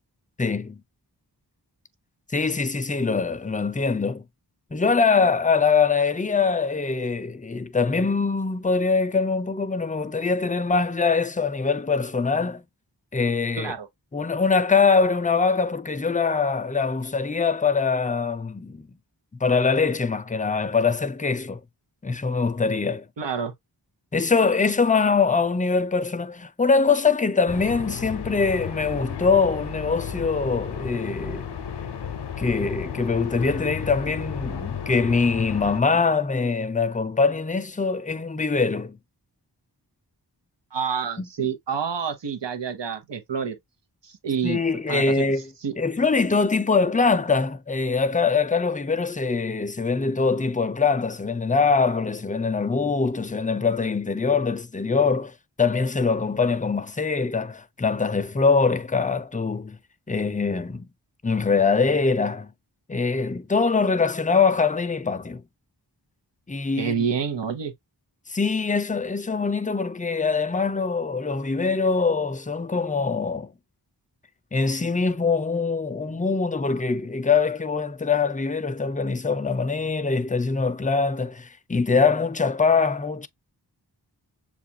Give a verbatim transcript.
Sí, sí, sí, sí, sí, lo, lo entiendo. Yo a la, a la ganadería eh, eh, también podría dedicarme un poco, pero me gustaría tener más ya eso a nivel personal. Eh, Claro. una, una cabra, una vaca, porque yo la, la usaría para, mm, para la leche más que nada, para hacer queso. Eso me gustaría. Claro. Eso, eso más a, a un nivel personal. Una cosa que también siempre me gustó, un negocio eh, que, que me gustaría tener también, que mi mamá me, me acompañe en eso, es un vivero. Ah, sí. Oh, sí, ya, ya, ya. Es Florida. Sí, Y plantación. eh, Sí, eh, flores y todo tipo de plantas. Eh, acá, acá en los viveros se, se vende todo tipo de plantas. Se venden árboles, se venden arbustos, se venden plantas de interior, de exterior. También se lo acompaña con macetas, plantas de flores, cactus, eh, enredaderas, eh, todo lo relacionado a jardín y patio. qué Y bien, oye. sí, eso, eso es bonito porque además lo- los viveros son como en sí mismo un, un mundo, porque cada vez que vos entras al vivero está organizado de una manera y está lleno de plantas y te da mucha paz, mucha...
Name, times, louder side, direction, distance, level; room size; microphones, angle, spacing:
voice 1, 0.4-0.8 2.3-4.2 4.7-12.6 13.1-13.7 14.1-18.9 19.4-21.6 22.0-23.1 24.1-31.5 32.4-39.0 41.2-41.5 44.4-45.5 45.8-59.8 60.1-60.9 61.2-62.5 62.9-65.4 66.5-67.0 68.3-73.5 74.5-83.3, left 4 dB, 20° left, 0.5 m, -23 dB
voice 2, 13.6-13.9 23.2-23.5 40.7-43.5 44.0-44.6 44.9-45.3 45.6-45.7 66.8-67.7, right 6 dB, 85° right, 0.8 m, -28 dB
sound 1, 27.5-35.8, left 7 dB, 70° left, 0.6 m, -33 dB
7.2 x 2.4 x 2.7 m
wide cardioid pair, 45°, 42 cm